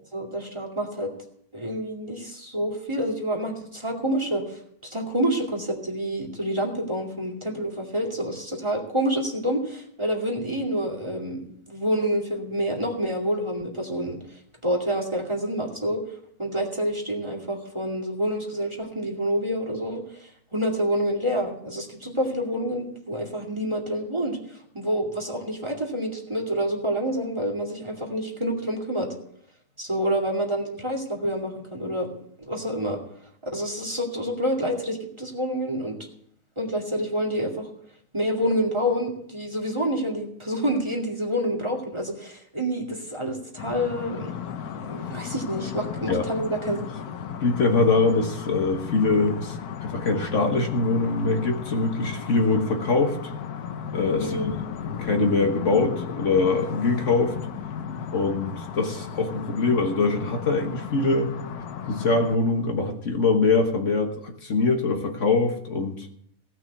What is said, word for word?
Also, der Staat macht halt irgendwie nicht so viel. Also, die ma machen total komische total komische Konzepte, wie so die Lampe bauen vom Tempelhofer Feld, so was total komisch ist und dumm, weil da würden eh nur ähm, Wohnungen für mehr, noch mehr wohlhabende Personen gebaut werden, was gar keinen Sinn macht so. Und gleichzeitig stehen einfach von so Wohnungsgesellschaften wie Vonovia oder so hunderte Wohnungen leer. Also es gibt super viele Wohnungen, wo einfach niemand drin wohnt und wo was auch nicht weitervermietet wird oder super langsam, weil man sich einfach nicht genug drum kümmert. So, oder weil man dann den Preis noch höher machen kann oder was auch immer. Also es ist so, so blöd, gleichzeitig gibt es Wohnungen und, und gleichzeitig wollen die einfach mehr Wohnungen bauen, die sowieso nicht an die Personen gehen, die diese Wohnungen brauchen. Also irgendwie, das ist alles total, weiß ich nicht, macht, macht Ja, teilweise gar keinen Sinn. liegt einfach daran, dass äh, viele, es einfach keine staatlichen Wohnungen mehr gibt, so wirklich. Viele wurden verkauft, äh, es sind keine mehr gebaut oder gekauft. Und das ist auch ein Problem. Also Deutschland hatte eigentlich viele Sozialwohnungen, aber hat die immer mehr vermehrt aktioniert oder verkauft und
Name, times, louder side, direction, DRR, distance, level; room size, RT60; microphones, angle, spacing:
voice 1, 0.1-1.1 1.5-14.2 14.6-16.0 16.4-29.1 29.8-32.1 32.5-33.0 33.5-36.0 36.6-37.7 38.1-44.3 44.8-46.8 54.1-54.5, equal, 20° right, 1 dB, 2.4 m, -28 dB
sound 1, 43.6-62.4, left 7 dB, 85° left, 1.3 m, -35 dB
voice 2, 47.4-53.2 53.9-54.6 55.0-57.4 58.1-61.3 61.9-66.1, left 3 dB, 55° left, 3 dB, 1.6 m, -23 dB
17.0 x 6.2 x 8.0 m, 0.69 s
omnidirectional pair, 1.6 m